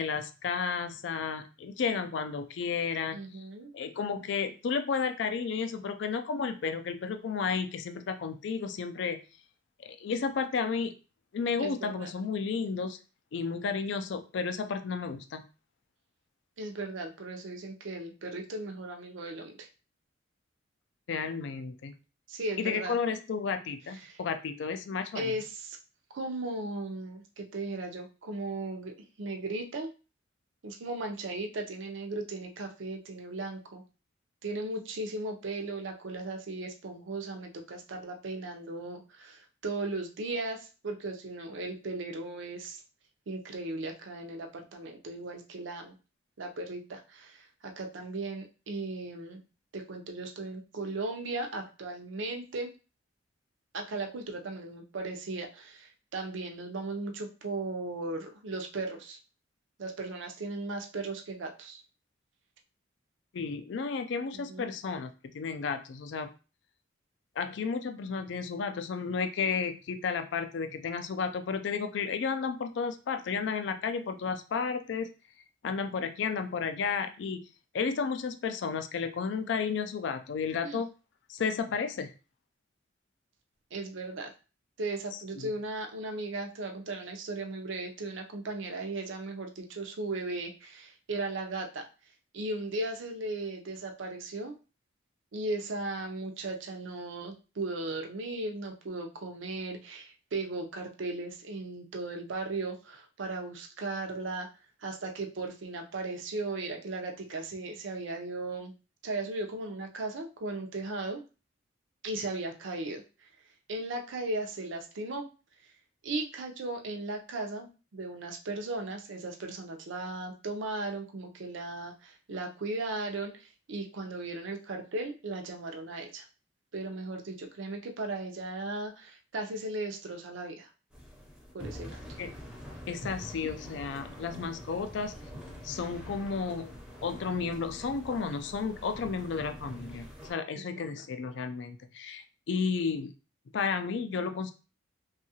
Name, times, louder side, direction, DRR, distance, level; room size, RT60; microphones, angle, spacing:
voice 1, 0.0-3.4 3.7-9.2 9.8-10.9 11.3-13.0 13.3-15.4 21.1-21.9 22.6-25.3 63.3-66.3 67.4-75.1 75.6-77.4 77.7-80.9 81.3-82.1 85.1-85.5 132.2-132.3 132.9-135.1 135.6-136.7 137.0-143.1 143.5-144.5, left 5 dB, 65° left, 8 dB, 0.4 m, -32 dB
voice 2, 3.1-3.7 11.6-12.1 16.6-19.7 22.3-22.9 24.0-24.2 25.1-25.8 26.1-29.9 30.6-33.8 34.4-42.8 43.3-45.9 46.4-49.4 49.7-52.7 53.7-59.2 59.8-61.8 64.3-64.7 80.6-80.8 83.7-84.3 84.8-91.9 92.3-94.6 95.3-104.5 104.8-108.7 109.0-111.2 112.0-113.0 113.7-115.3 116.0-126.2 126.7-130.7 131.5-132.0 140.5-141.0, right 2 dB, 75° right, 4 dB, 0.5 m, -37 dB
sound 1, 130.9-140.3, equal, 5° right, 0.6 m, -45 dB
2.7 x 2.3 x 2.8 m, 0.32 s
head